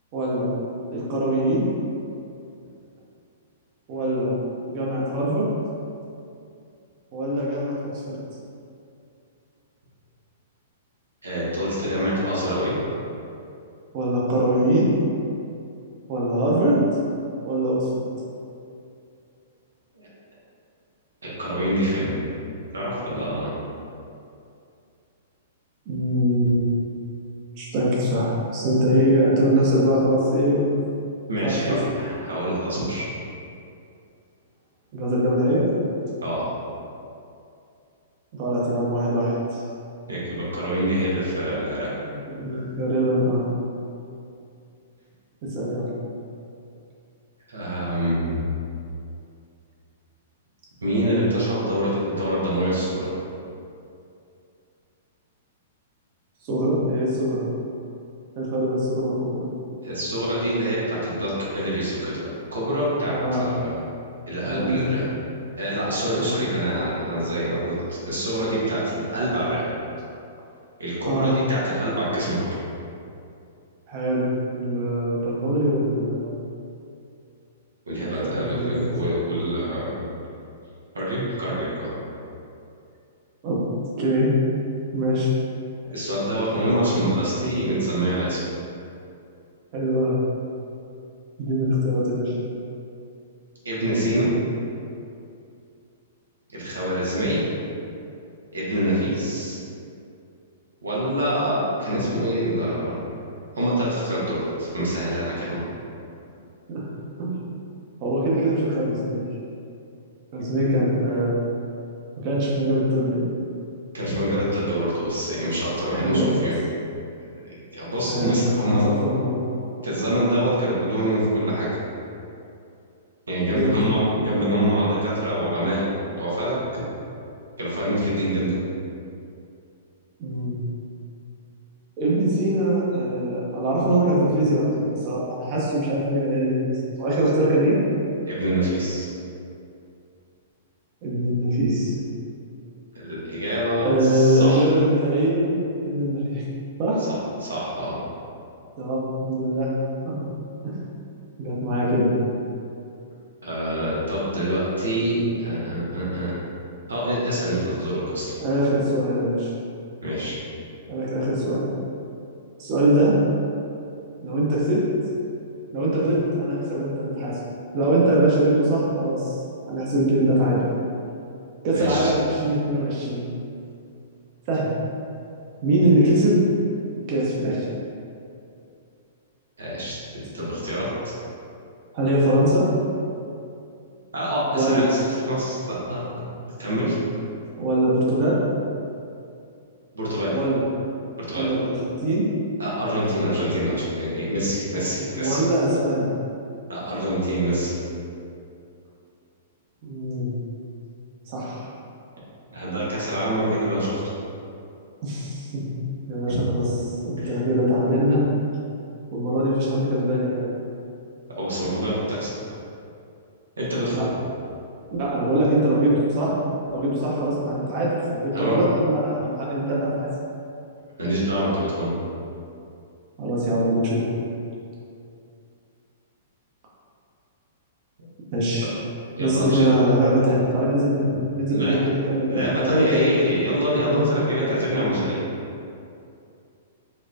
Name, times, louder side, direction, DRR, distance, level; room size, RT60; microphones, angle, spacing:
voice 1, 0.1-0.5 0.9-1.7 3.9-4.4 4.7-5.5 7.1-8.2 13.9-14.9 16.1-16.8 17.4-18.1 25.9-26.6 27.6-30.6 31.4-31.8 34.9-35.7 38.3-39.6 42.0-43.5 45.4-45.9 56.4-57.5 58.4-59.5 63.1-63.5 64.4-65.1 66.1-66.5 71.0-71.3 73.9-76.4 78.2-78.9 83.4-83.6 84.0-84.3 84.9-85.3 89.7-90.2 91.4-92.4 106.7-106.9 107.2-107.3 108.0-109.2 110.3-111.4 112.2-113.3 115.9-116.4 118.1-119.6 123.5-124.0 130.2-130.6 132.0-137.8 141.0-142.0 143.8-146.5 146.8-147.0 148.8-149.7 150.0-150.2 150.6-150.8 151.4-152.1 158.4-159.5 160.9-161.7 162.6-163.2 164.2-164.9 165.7-167.4 167.7-169.4 169.7-170.6 171.6-173.3 174.5-174.7 175.6-176.5 177.1-177.6 181.9-182.7 184.5-184.9 187.6-188.4 190.3-190.6 191.3-192.3 194.9-196.2 199.8-200.4 201.3-201.7 205.0-205.8 206.1-208.2 209.1-210.6 213.9-214.1 214.9-220.1 223.2-224.1 228.3-228.7 229.2-233.2, right 1 dB, 45° right, -5 dB, 0.9 m, -22 dB
voice 2, 11.2-12.7 19.9-20.1 21.2-22.1 22.7-23.6 31.3-33.1 36.2-36.4 40.1-41.9 47.5-48.4 50.8-53.1 59.8-62.3 62.5-63.7 64.3-65.0 65.6-69.7 70.8-72.5 77.9-80.0 80.9-81.9 85.9-88.4 93.6-94.3 96.5-97.5 98.5-99.6 100.8-102.9 103.5-105.6 113.9-116.5 117.4-118.9 119.8-121.8 123.3-126.8 127.6-128.6 138.3-139.1 142.9-144.7 147.1-147.9 153.4-156.3 156.9-158.4 160.0-160.4 171.7-172.1 179.6-181.1 184.1-186.2 186.6-187.0 189.9-190.3 191.3-191.5 192.6-195.4 196.7-197.8 202.5-204.1 206.3-206.4 207.2-207.3 211.4-212.3 213.6-214.0 218.3-218.6 221.0-221.9 229.2-229.7 230.9-231.1 231.5-231.8 232.3-235.2, equal, 80° right, -7 dB, 1.0 m, -25 dB
4.0 x 2.4 x 2.6 m, 2.6 s
figure-of-eight pair, 110°, 0 cm